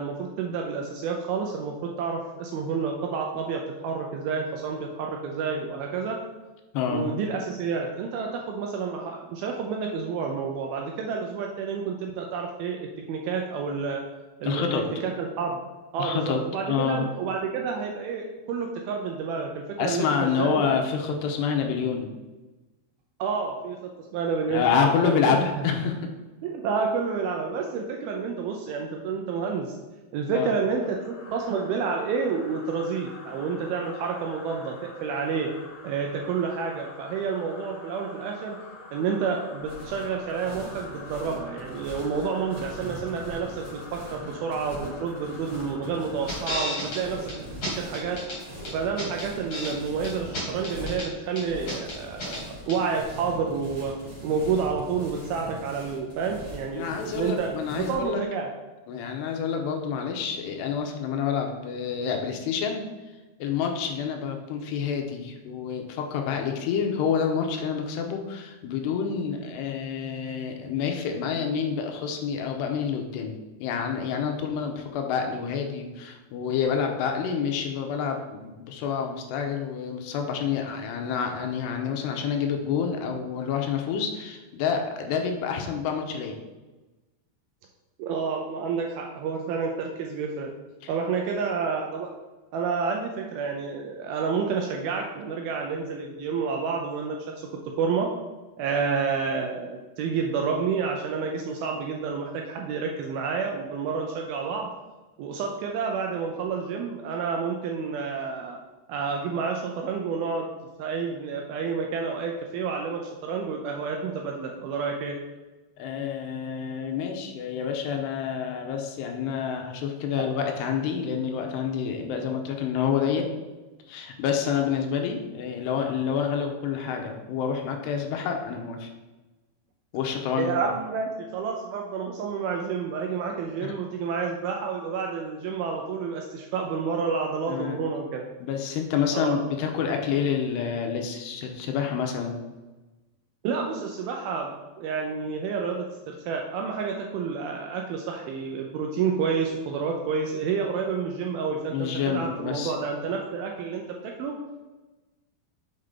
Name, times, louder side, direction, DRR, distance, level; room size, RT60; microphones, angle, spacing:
voice 1, 0.0-6.2 6.9-14.0 14.4-14.7 15.0-15.6 15.9-20.6 23.2-25.5 26.4-29.8 30.1-34.8 35.0-35.5 35.8-38.6 38.9-47.5 47.8-48.2 48.7-53.9 54.2-58.5 88.0-90.5 90.9-92.1 92.5-97.5 97.8-98.1 98.6-104.7 105.2-108.6 108.9-110.5 110.8-115.2 130.3-138.2 139.1-139.4 143.4-154.4, right 5 dB, 80° right, 1 dB, 2.2 m, -29 dB
voice 2, 6.7-7.1 14.4-14.9 16.0-17.1 19.8-22.1 24.5-26.1 30.3-30.5 56.8-58.2 58.9-62.9 63.4-73.4 73.6-86.4 90.8-90.9 115.8-123.3 123.9-128.9 129.9-130.5 133.6-133.7 137.5-137.8 138.4-142.4 151.7-152.8, left 7 dB, 85° left, 3 dB, 2.8 m, -28 dB
sound 1, 30.6-47.6, left 3 dB, 60° left, 2.0 m, -46 dB
sound 2, 39.6-58.0, equal, 35° right, 2.2 m, -41 dB
sound 3, 46.3-47.0 47.3-47.4 47.6-48.4 48.6-49.7 50.0-51.1 51.4-52.4 52.7-52.8, left 1 dB, 40° left, 1.9 m, -32 dB
6.5 x 5.7 x 3.7 m, 1.1 s
omnidirectional pair, 4.8 m